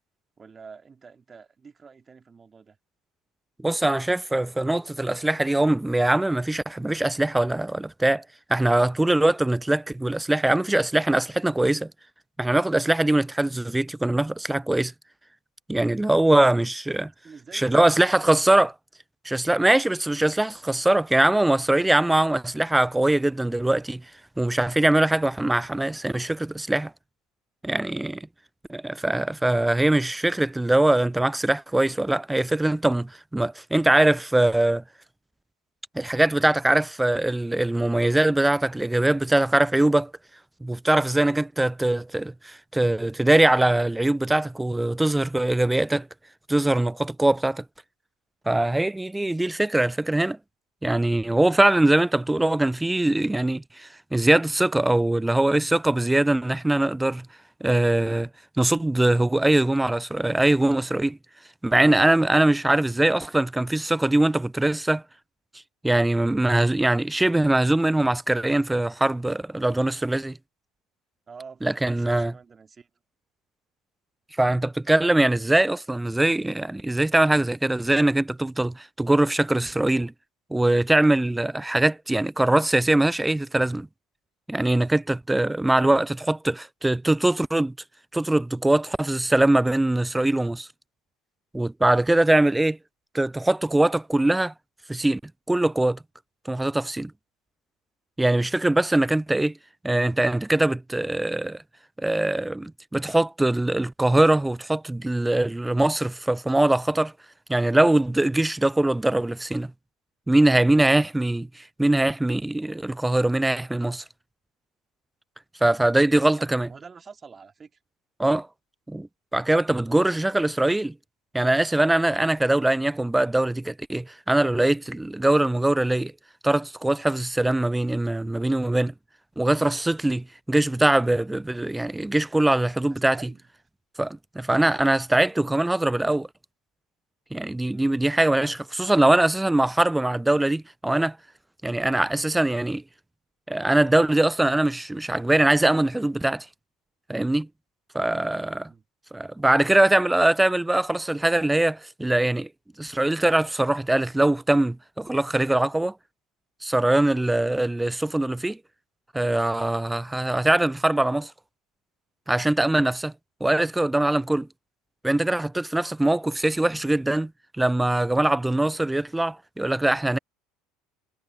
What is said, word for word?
ولا انت انت ليك رأي تاني في الموضوع ده؟ بص انا شايف في نقطه الاسلحه دي، هم يا عم ما فيش ما فيش اسلحه ولا ولا بتاع. احنا طول الوقت بنتلكك بالاسلحه، يا عم ما فيش اسلحه، احنا اسلحتنا كويسه. احنا بناخد اسلحه دي من الاتحاد السوفيتي، كنا بناخد اسلحه كويسه. يعني اللي هو مش مش مش زي اللي هو دلوقتي. اسلحه تخسرك. مش اسلحه ماشي، بس مش اسلحه تخسرك. يعني يا عم هم اسرائيل يا عم معاهم اسلحه قويه جدا دلوقتي، ومش عارفين يعملوا حاجه مع مع حماس. هي مش فكره اسلحه يعني. ف... فهي مش فكرة اللي هو انت معاك سلاح كويس ولا لا، هي فكرة انت م... م... انت عارف آه، الحاجات بتاعتك، عارف آه، ال- المميزات بتاعتك، الايجابيات بتاعتك، عارف عيوبك، وبتعرف ازاي انك انت ت... ت... ت... تداري على العيوب بتاعتك وتظهر ايجابياتك وتظهر نقاط القوة بتاعتك. فهي دي دي دي الفكرة الفكرة هنا. يعني هو فعلا زي ما انت بتقول، هو كان فيه يعني زيادة ثقة، او اللي هو ايه، الثقة بزيادة ان احنا نقدر آه نصد هجو اي هجوم على إسرائيل، اي هجوم اسرائيلي. مع ان انا انا مش عارف ازاي اصلا كان في الثقة دي وانت كنت لسه يعني مهز... يعني شبه مهزوم منهم عسكريا في حرب العدوان الثلاثي. اه فاكر لكن السادس آه، كمان ده، أنا نسيت. فانت بتتكلم يعني ازاي اصلا، ازاي يعني ازاي تعمل حاجه زي كده، ازاي انك انت تفضل تجر في شكل اسرائيل وتعمل حاجات يعني قرارات سياسيه ملهاش اي لازمه. يعني انك انت ت- مع الوقت تحط ت- ت- تطرد تطرد قوات حفظ السلام ما بين اسرائيل ومصر، وبعد كده تعمل ايه، ت- تحط قواتك كلها في سيناء، كل قواتك تقوم حاططها في سيناء. يعني مش فكرة بس انك انت ايه، آه، انت انت كده بت آه، آه، بتحط ال- القاهرة وتحط ال- مصر في في موضع خطر. يعني لو الد- الجيش ده كله اتدرب اللي في سيناء، مين هي مين هيحمي مين هيحمي القاهرة، مين هيحمي مصر؟ ف- فده دي غلطة كمان. وده اللي حصل على فكرة. اه. بعد كده انت بتجر شكل اسرائيل. يعني انا اسف، انا انا انا كدوله ايا يكن بقى الدوله دي كانت ايه، انا لو لقيت الجوله المجاوره ليا طردت قوات حفظ السلام ما بين ما ما بيني وما بينها، وجت رصت لي جيش بتاع ب... ب... ب... يعني الجيش كله على الحدود بتاعتي، هتستعد. ف... فانا انا هستعد وكمان هضرب الاول. يعني دي دي دي حاجه ملهاش، خصوصا لو انا اساسا مع حرب مع الدوله دي، او انا يعني انا اساسا يعني انا الدوله دي اصلا انا مش مش عاجباني، انا عايز امن الحدود بتاعتي. فاهمني؟ ف... مم. فبعد كده بقى تعمل تعمل بقى خلاص الحاجه اللي هي اللي يعني اسرائيل طلعت وصرحت قالت لو تم اغلاق خليج العقبه، سريان ال- ال- السفن اللي فيه، آه، ه- هتعلن الحرب على مصر عشان تأمن نفسها، وقالت كده قدام العالم كله. فانت كده حطيت في نفسك موقف سياسي وحش جدا، لما جمال عبد الناصر يطلع يقول لك لا احنا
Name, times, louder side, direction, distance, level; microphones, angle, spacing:
voice 1, 0.4-2.8 17.2-18.2 71.3-72.9 116.0-117.8 119.7-120.1 132.9-133.5 137.7-137.9 148.7-148.8, right 5 dB, 25° right, 2.7 m, -47 dB
voice 2, 3.6-8.2 8.5-11.9 12.4-14.9 15.7-17.1 17.5-18.7 19.2-24.0 24.4-26.9 27.6-28.3 28.7-34.8 35.9-40.1 40.6-46.1 46.5-47.6 48.5-50.4 50.8-57.3 57.6-58.3 58.6-61.2 61.6-65.0 65.8-70.4 71.6-72.3 74.4-80.1 80.5-83.9 84.5-87.7 88.1-90.7 91.5-92.8 93.1-94.5 94.9-95.2 95.5-96.0 96.5-97.1 98.2-99.6 99.8-101.6 102.0-107.1 107.5-109.7 110.3-114.0 115.6-116.7 118.2-118.5 118.9-120.9 121.3-126.1 126.4-128.9 129.4-133.2 134.0-136.3 137.3-141.2 141.6-142.8 143.5-146.5 147.1-147.5 147.9-148.7 149.1-152.5 152.8-155.9 156.6-158.6 159.1-161.3 162.3-163.1 163.4-164.5 165.0-167.3 167.6-170.2, right 1 dB, 10° right, 0.5 m, -22 dB
figure-of-eight pair, 65°, 0 cm